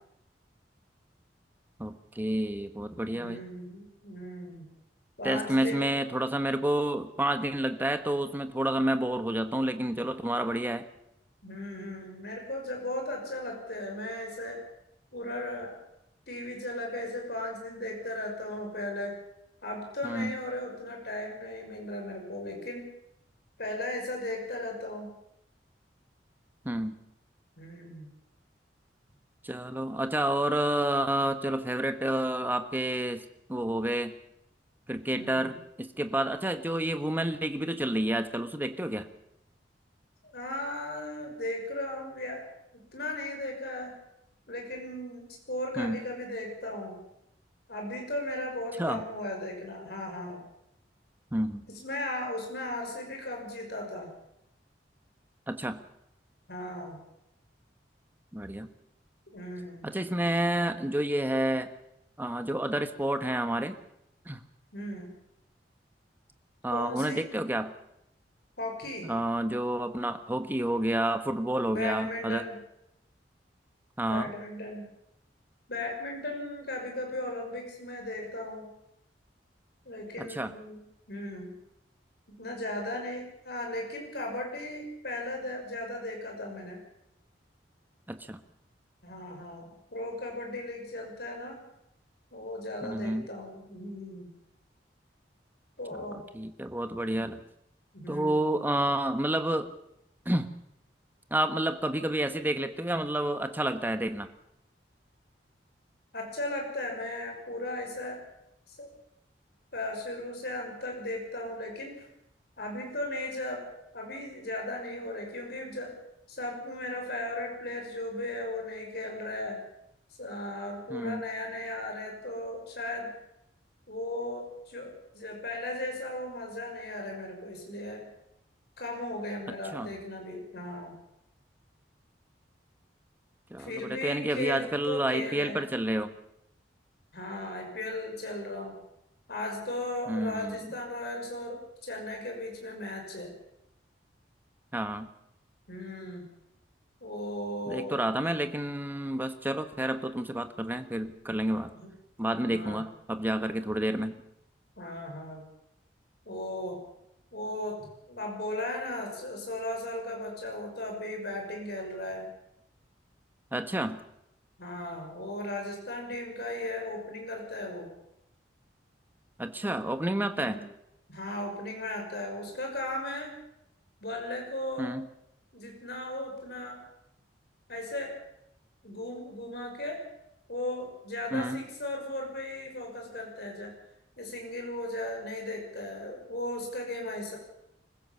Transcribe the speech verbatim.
Okay, बहुत बढ़िया भाई। टेस्ट मैच में थोड़ा सा मेरे को पाँच दिन लगता है, तो उसमें थोड़ा सा मैं बोर हो जाता हूँ, लेकिन चलो तुम्हारा बढ़िया है। मेरे को जब बहुत अच्छा लगता है, मैं ऐसे पूरा टीवी चला के ऐसे पांच दिन देखता रहता हूँ पहले। अब तो नहीं हम्म। हो रहा, उतना टाइम नहीं मिल रहा मेरे को, लेकिन पहले ऐसा देखता रहता हूँ। हम्म। हम्म। चलो अच्छा, और अ, चलो फेवरेट आपके वो हो गए क्रिकेटर। इसके बाद अच्छा, जो ये वुमेन लीग भी तो चल रही है आजकल, उसे देखते हो क्या? हाँ, देख रहा हूँ यार, उतना नहीं देखा है, लेकिन स्कोर कभी हम्म। कभी देखता हूँ। अभी तो मेरा बहुत अच्छा। कम हुआ है देखना। हाँ हाँ। हम्म। इसमें आ, उसमें आरसीबी कप जीता था। अच्छा। हाँ। बढ़िया। हम्म। अच्छा, इसमें जो ये है अ, जो अदर स्पोर्ट हैं हमारे, हम्म। अ, कौन उन्हें सी? देखते हो क्या आप? हॉकी। अ, जो अपना हॉकी हो गया, फुटबॉल हो गया, अदर। बैडमिंटन। हाँ। बैडमिंटन। बैडमिंटन कभी कभी ओलंपिक्स में देखता हूँ, लेकिन अच्छा। हम्म इतना ज्यादा नहीं। हाँ, लेकिन कबड्डी पहले दे, ज्यादा देखा था मैंने। अच्छा। हाँ हाँ। प्रो कबड्डी लीग चलता है ना, वो ज्यादा हम्म। हम्म। देखता हूँ। हम्म। तो चलो ठीक है, बहुत बढ़िया। हम्म तो अ, मतलब आप मतलब कभी कभी ऐसे देख लेते हो, या मतलब अच्छा लगता है देखना? अच्छा लगता है, मैं पूरा ऐसा स- शुरू से अंत तक देखता हूँ, लेकिन अभी तो नहीं जा अभी ज्यादा नहीं हो रहा, क्योंकि ज, सब मेरा फेवरेट प्लेयर जो भी है वो नहीं खेल रहा है। स- और पूरा हम्म। नया नया आ रहा है, तो शायद वो जो, जो पहले जैसा वो मजा नहीं आ रहा है मेरे को, इसलिए कम हो गया मेरा अच्छा। देखना भी। हाँ। चलो फिर बढ़िया, भी तो यानी कि अभी खेल तो आजकल खेल है। आईपीएल पर चल रहे हो? हाँ, आईपीएल चल रहा हूँ। आज तो हम्म। राजस्थान रॉयल्स और चेन्नई के बीच में मैच है। हाँ, हम्म। देख तो वो रहा था मैं, लेकिन बस चलो खैर, अब तो तुमसे बात कर रहे हैं, फिर कर लेंगे बात। बाद में देखूंगा, हाँ अब जा करके थोड़ी देर में। हाँ हाँ। वो वो अब बोला है ना, सोलह साल का बच्चा, वो तो अभी बैटिंग खेल रहा है। अच्छा। हाँ, वो राजस्थान टीम का ही है, ओपनिंग करता है वो। अच्छा, ओपनिंग में आता है? हम्म। हाँ, ओपनिंग में आता है, उसका काम है बल्ले को हम्म। जितना हो उतना ऐसे घूम घुमा के, वो ज्यादा हम्म। सिक्स और फोर पे ही फोकस करता है, जा- ये सिंगल वो जा नहीं देखता है, वो उसका गेम ऐसा।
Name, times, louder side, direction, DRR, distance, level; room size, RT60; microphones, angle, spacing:
voice 1, 1.8-3.4 5.2-10.9 20.0-20.3 26.6-27.0 29.4-34.1 34.9-39.1 45.8-46.0 48.8-49.0 51.3-51.6 55.5-55.8 58.3-58.7 59.8-61.7 62.2-63.8 64.2-64.4 66.6-67.7 69.0-72.4 74.0-74.3 80.2-80.5 88.1-88.4 92.8-93.3 96.3-97.4 98.1-99.7 100.2-100.5 101.3-104.3 120.9-121.2 129.7-129.9 133.5-136.1 140.1-140.7 144.7-145.1 147.7-151.7 152.2-154.2 163.5-164.0 169.4-170.6 174.8-175.0 181.3-181.6, right 1 dB, 10° right, 9 dB, 1.4 m, -30 dB
voice 2, 3.1-4.6 5.2-5.9 11.4-14.6 15.1-15.8 16.3-19.2 19.6-22.8 23.6-25.1 27.6-28.1 35.1-35.5 40.2-42.5 42.9-43.9 44.5-47.0 47.7-50.4 51.7-54.1 56.5-57.0 59.3-59.9 64.7-65.1 66.7-67.3 68.6-69.1 71.7-72.6 74.1-74.9 75.7-78.7 79.9-80.8 81.1-81.5 82.4-86.8 89.0-91.6 92.3-94.3 95.8-96.2 97.9-98.5 106.1-108.2 108.7-108.9 109.7-112.1 112.6-113.6 113.9-115.9 116.3-119.6 120.2-123.1 123.9-128.0 128.8-130.9 133.6-135.6 137.1-138.7 139.3-143.3 145.7-146.2 147.0-147.9 151.7-151.9 152.5-152.8 154.8-155.4 156.3-156.8 157.3-162.3 164.6-167.9 170.4-170.6 171.1-173.3 174.0-174.9 175.5-176.8 177.7-178.1 178.8-180.0 180.5-183.7 184.2-187.4, left 1 dB, 65° left, 2 dB, 6.2 m, -36 dB
25.5 x 15.5 x 7.2 m, 0.79 s
head